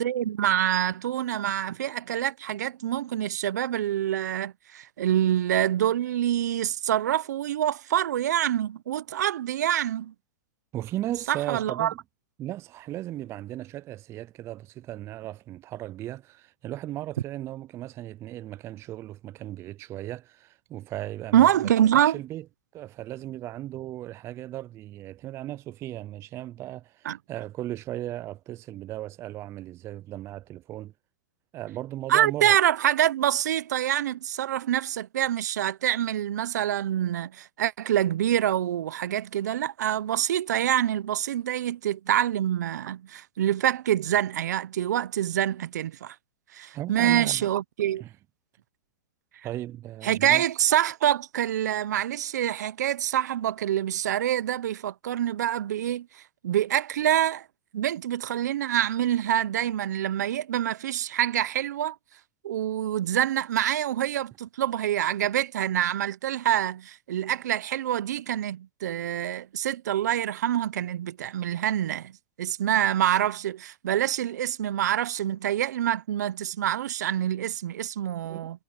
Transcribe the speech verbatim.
زين مع تونة، مع في أكلات، حاجات ممكن الشباب ال ال- دول يتصرفوا ويوفروا يعني وتقضي يعني. وفي ناس صح آه، ولا شباب. غلط؟ لا صح، لازم يبقى عندنا شوية أساسيات كده بسيطة نعرف نتحرك بيها. الواحد معرض فعلا إن هو ممكن مثلا يتنقل مكان شغله في مكان بعيد شوية، فيبقى ما ما ممكن بيسيبش اه. البيت. فلازم يبقى عنده حاجة يقدر يعتمد على نفسه فيها، مش هيبقى آه، كل شوية أتصل بده وأسأله أعمل إزاي ويفضل معاه على التليفون. آه، برضو الموضوع اه مرهق. تعرف حاجات بسيطة يعني تصرف نفسك بيها، مش هتعمل مثلا أكلة كبيرة وحاجات كده، لا بسيطة يعني. البسيط ده تتعلم آه، لفكة زنقة، يأتي وقت الزنقة تنفع. أه ماشي أنا. أوكي. طيب آه، حكاية ماشي. صاحبك ال- معلش، حكاية صاحبك اللي بالشعرية ده بيفكرني بقى بإيه، بأكلة بنتي بتخليني أعملها دايما لما يبقى ما فيش حاجة حلوة وتزنق معايا، وهي بتطلبها، هي عجبتها أنا عملت لها الأكلة الحلوة دي. كانت آه، ست الله يرحمها كانت بتعملها لنا، اسمها معرفش، بلاش الاسم، معرفش، متهيألي ما ما تسمعوش عن الاسم، اسمه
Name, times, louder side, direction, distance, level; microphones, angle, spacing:
voice 1, 0.0-10.1 11.3-11.9 21.3-22.2 27.0-27.2 32.1-46.2 46.5-48.0 50.0-57.5 57.7-62.0 62.4-78.6, right 11 dB, 75° right, 0.8 m, -26 dB
voice 2, 10.7-12.0 12.4-22.4 22.7-30.9 31.5-32.6 46.7-47.5 48.0-48.1 49.4-50.4 78.3-78.6, right 14 dB, 30° right, 0.4 m, -36 dB
hypercardioid pair, 120°, 9 cm